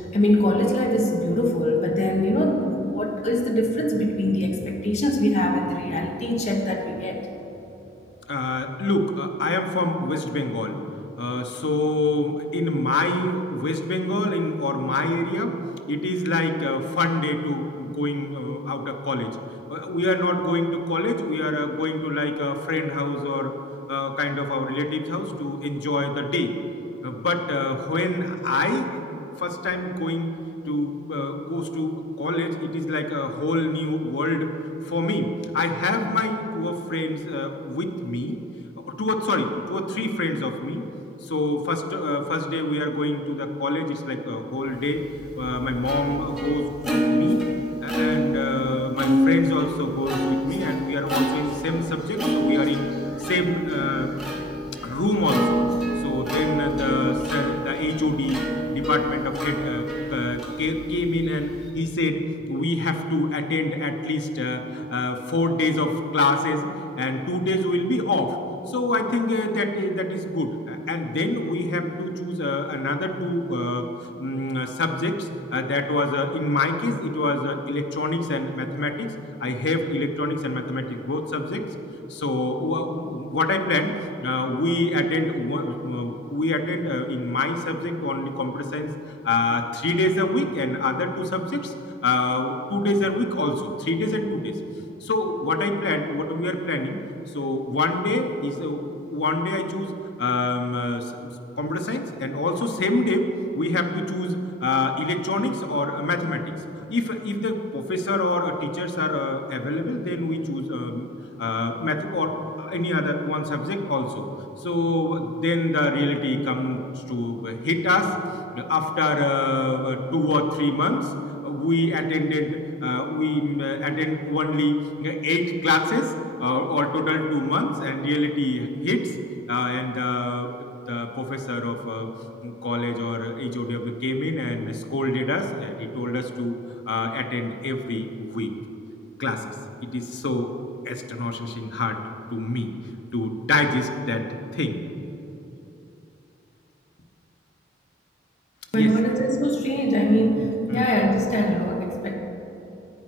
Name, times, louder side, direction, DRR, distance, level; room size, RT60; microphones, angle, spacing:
voice 1, 0.1-7.3 148.7-152.1, equal, 40° left, 3 dB, 0.9 m, -22 dB
voice 2, 8.3-10.8 11.2-15.6 15.9-19.4 19.7-23.5 23.9-26.5 27.0-30.3 30.7-34.5 34.8-35.3 35.5-38.4 39.0-40.8 41.2-45.0 45.4-47.4 47.8-52.9 53.3-54.1 54.8-55.6 56.0-58.4 58.7-68.4 68.7-73.9 74.2-79.1 79.4-81.6 82.1-83.9 84.2-88.9 89.2-91.7 92.0-94.5 95.0-97.0 97.3-99.9 100.2-101.3 101.6-103.3 103.6-106.5 106.9-111.1 111.4-114.2 114.6-116.8 117.1-118.1 118.5-121.1 121.4-122.5 122.8-126.1 126.4-129.1 129.5-132.1 132.4-136.6 136.9-138.5 139.2-139.4 139.9-140.5 140.8-142.0 142.3-142.7 143.1-144.3 144.5-144.8 148.7-148.9 150.3-150.9, left 2 dB, 85° left, 5 dB, 0.8 m, -25 dB
Plucked string instrument, 44.9-61.7, equal, 5° right, 1.2 m, -27 dB
10.5 x 8.6 x 4.5 m, 3.0 s
head